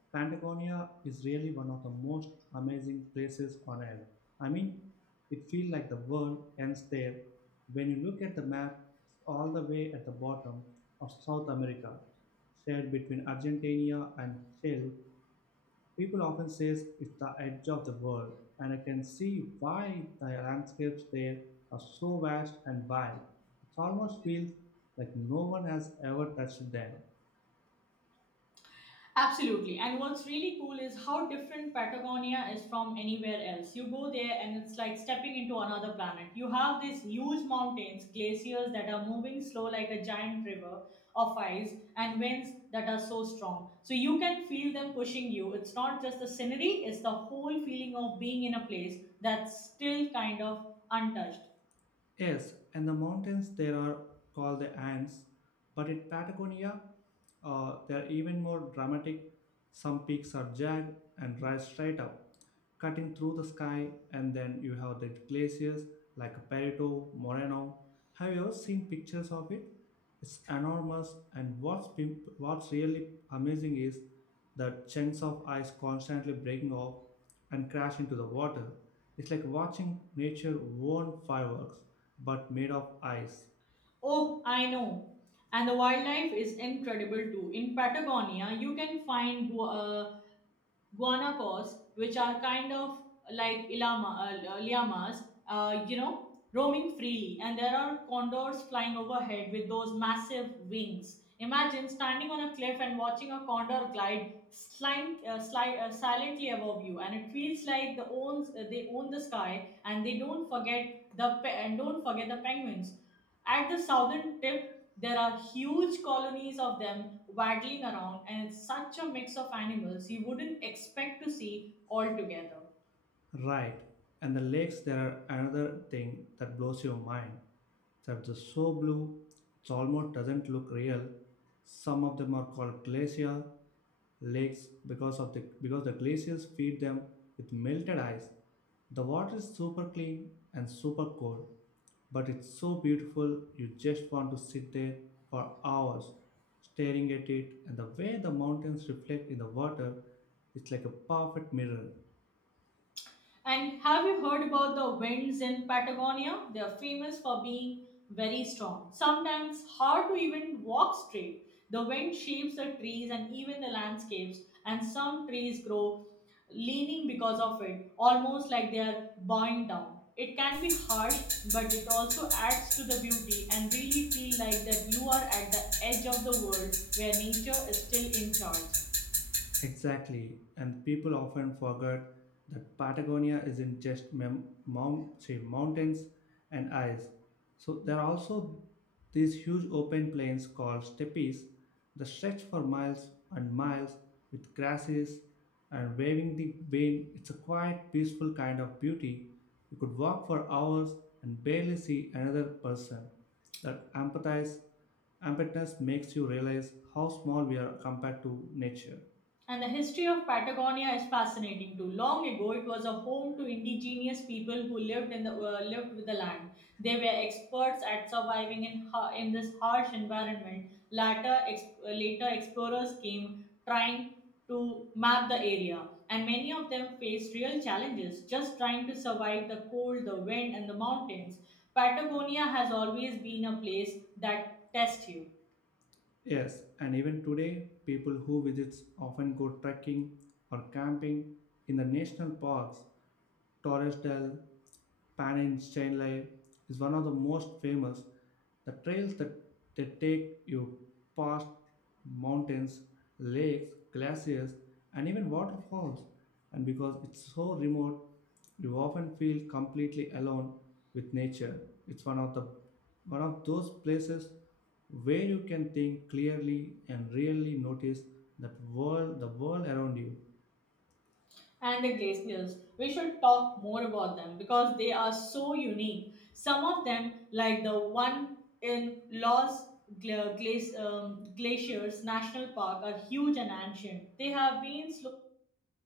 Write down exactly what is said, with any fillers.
Patagonia is really one of the most amazing places on earth. I mean, it feels like the world ends there. When you look at the map, it's all the way at the bottom of South America, shared between Argentina and Chile. People often say it's the edge of the world, and I can see why the landscapes there are so vast and wild. It almost feels like no one has ever touched them. Absolutely. And what's really cool is how different Patagonia is from anywhere else. You go there and it's like stepping into another planet. You have these huge mountains, glaciers that are moving slow like a giant river of ice, and winds that are so strong. So you can feel them pushing you. It's not just the scenery, it's the whole feeling of being in a place that's still kind of untouched. Yes, and the mountains there are called the Andes, but in Patagonia, uh, they are even more dramatic. Some peaks are jagged and rise straight up, cutting through the sky, and then you have the glaciers like Perito Moreno. Have you ever seen pictures of it? It's enormous, and what's been, what's really amazing is the chunks of ice constantly breaking off and crash into the water. It's like watching nature own fireworks, but made of ice. Oh, I know. And the wildlife is incredible too. In Patagonia, you can find gu- uh, guanacos, which are kind of like llama, uh, llamas, uh, you know, roaming freely. And there are condors flying overhead with those massive wings. Imagine standing on a cliff and watching a condor glide slant, uh, sli- uh, silently above you, and it feels like the owns uh, they own the sky, and they don't forget the pe- and don't forget the penguins. At the southern tip, there are huge colonies of them waddling around, and it's such a mix of animals you wouldn't expect to see all together. Right, and the lakes there are another thing that blows your mind. That are so blue, it almost doesn't look real. Some of them are called glacier lakes because of the because the glaciers feed them with melted ice. The water is super clean and super cold, but it's so beautiful you just want to sit there for hours staring at it, and the way the mountains reflect in the water, it's like a perfect mirror. And have you heard about the winds in Patagonia? They are famous for being very strong. Sometimes hard to even walk straight. The wind shapes the trees and even the landscapes, and some trees grow leaning because of it, almost like they are bowing down. It can be harsh, but it also adds to the beauty and really feel like that you are at the edge of the world where nature is still in charge. Exactly, and people often forget that Patagonia isn't just mem- mount, say, mountains and ice. So there are also these huge open plains called steppes that stretch for miles and miles with grasses and waving the wind. It's a quiet, peaceful kind of beauty. You could walk for hours and barely see another person. That empathize, empathiness makes you realize how small we are compared to nature. And the history of Patagonia is fascinating too. Long ago, it was a home to indigenous people who lived in the uh, lived with the land. They were experts at surviving in ha- in this harsh environment. Later, ex- uh, later explorers came trying to map the area, and many of them faced real challenges just trying to survive the cold, the wind, and the mountains. Patagonia has always been a place that tests you. Yes, and even today, people who visit often go trekking or camping in the national parks. Torres del Paine is one of the most famous. The trails that they take you past mountains, lakes, glaciers, and even waterfalls. And because it's so remote, you often feel completely alone with nature. It's one of the one of those places where you can think clearly and really notice that world the world around you. And the glaciers. We should talk more about them because they are so unique. Some of them, like the one in Los Gla- Glac- um, Glaciers National Park, are huge and ancient. They have been slow.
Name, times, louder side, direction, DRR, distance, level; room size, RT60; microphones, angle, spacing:
voice 1, 0.1-2.3 2.5-4.0 4.4-4.7 5.3-7.2 7.7-8.7 9.3-10.6 11.0-12.0 12.7-14.4 14.6-14.9 16.0-18.3 18.6-21.4 21.7-23.2 23.8-24.5 25.0-27.0 52.2-54.0 54.3-55.2 55.8-56.8 57.4-59.2 59.7-60.9 61.2-62.1 62.8-65.8 66.2-67.7 68.2-69.6 70.2-74.0 74.6-76.9 77.5-78.7 79.2-81.7 82.2-83.4 123.3-123.7 124.2-127.4 128.1-129.1 129.6-131.1 131.7-133.4 134.2-137.1 137.5-138.2 138.9-141.4 142.1-144.9 145.3-146.1 146.8-150.0 150.7-151.9 179.6-182.0 182.5-184.4 184.7-186.0 186.5-187.0 187.7-188.6 189.1-191.4 192.0-193.1 193.3-193.9 194.6-195.2 195.7-199.2 199.8-200.9 201.2-203.1 203.6-204.6 205.2-206.7 206.9-209.0 236.3-240.1 240.5-241.3 241.7-242.7 243.6-244.4 245.2-246.3 246.7-248.0 248.8-249.3 249.8-250.7 251.2-251.4 252.0-252.8 253.2-253.6 253.9-254.5 254.9-256.0 256.5-257.9 258.6-260.5 260.9-261.6 261.9-262.5 263.1-264.3 264.9-268.0 268.4-270.2, left 4 dB, 55° left, 6 dB, 0.4 m, -35 dB
voice 2, 28.7-40.8 41.1-48.9 49.2-50.6 50.9-51.4 84.0-85.0 85.5-90.1 90.9-92.9 93.2-95.2 95.5-96.2 96.5-101.0 101.4-104.2 104.5-110.8 111.1-112.9 113.4-114.6 115.0-121.6 121.9-122.6 153.4-157.8 158.1-161.3 161.7-164.3 164.6-165.9 166.5-178.6 209.5-216.5 216.8-220.6 220.9-223.3 223.7-224.0 224.5-225.8 226.1-231.3 231.8-234.4 234.7-235.2 271.6-272.5 272.8-276.0 276.4-278.3 278.6-279.6 279.9-285.1, equal, 5° left, -1 dB, 1.2 m, -34 dB
sound 1, 170.5-179.6, right 1 dB, 10° right, 2.8 m, -33 dB
7.8 x 2.9 x 4.5 m, 0.63 s
head